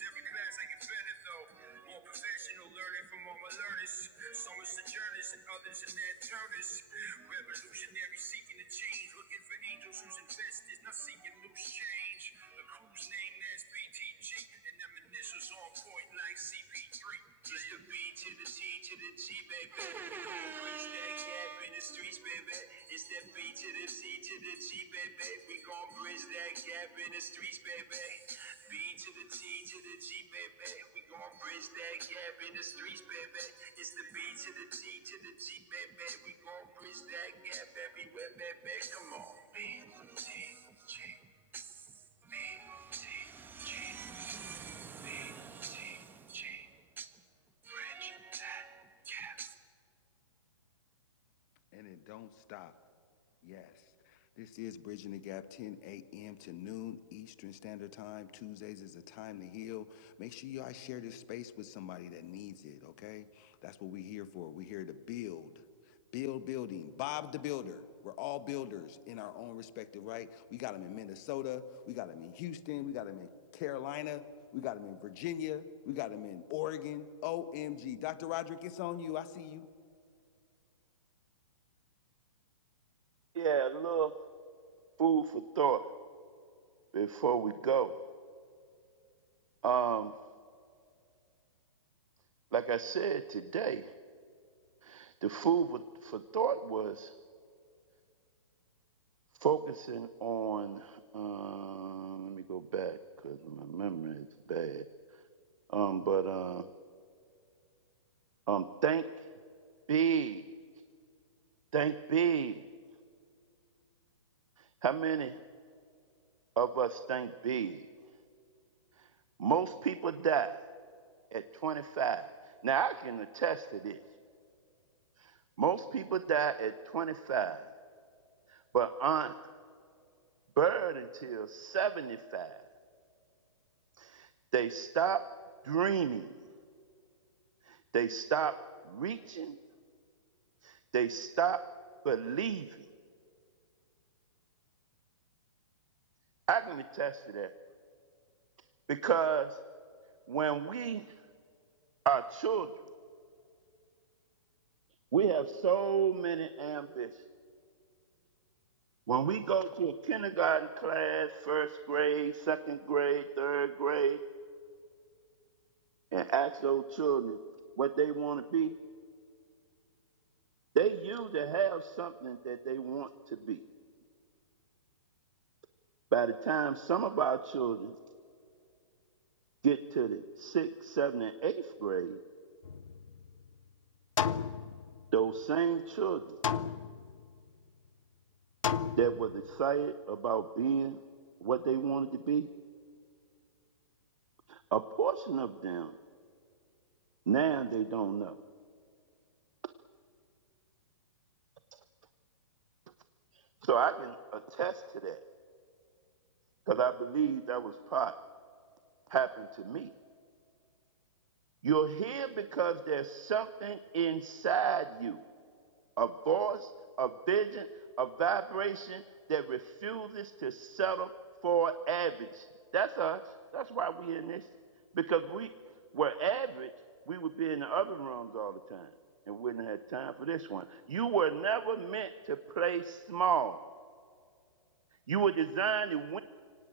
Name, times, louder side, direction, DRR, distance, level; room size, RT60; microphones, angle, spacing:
voice 1, 0.0-47.2 47.6-49.6, right 6 dB, 10° right, 10 dB, 1.5 m, -45 dB
voice 2, 51.7-52.7 53.4-74.3 74.5-79.7, left 12 dB, 35° left, 15 dB, 1.1 m, -41 dB
voice 3, 83.3-84.1 85.0-85.8 86.9-88.0 89.6-90.1 92.5-93.9 94.8-97.1 99.4-103.0 103.2-104.8 105.7-106.7 108.5-109.2 109.9-110.4 111.7-112.7 114.8-115.4 116.6-117.9 119.4-120.6 121.3-122.3 122.6-124.0 125.2-127.7 128.5-129.3 130.6-132.6 134.0-135.2 135.6-136.4 137.7-138.5 138.8-139.6 140.6-141.6 142.0-142.8 146.5-147.5 148.9-149.6 150.3-151.0 152.0-152.7 155.1-157.2 159.1-164.2 166.1-167.4 167.8-168.7 170.7-173.6 176.1-177.9 179.6-182.2 185.1-186.4 189.0-191.0 191.4-192.5 194.5-196.0 197.3-198.4 203.6-205.2 206.7-208.1 209.1-209.9 211.6-215.2 216.0-216.7 217.0-217.7 218.0-219.0 219.3-221.1 221.4-222.5 222.7-224.5 224.9-225.5 225.9-226.7 227.1-228.9 229.3-233.6 235.1-236.2, right 7 dB, 80° right, 14 dB, 0.8 m, -31 dB
sound 1, 182.6-183.5 184.2-185.4 186.4-187.4 188.6-189.6, left 7 dB, 80° left, 0.9 m, -34 dB
24.0 x 18.0 x 8.7 m, 2.3 s
hypercardioid pair, 140°, 16 cm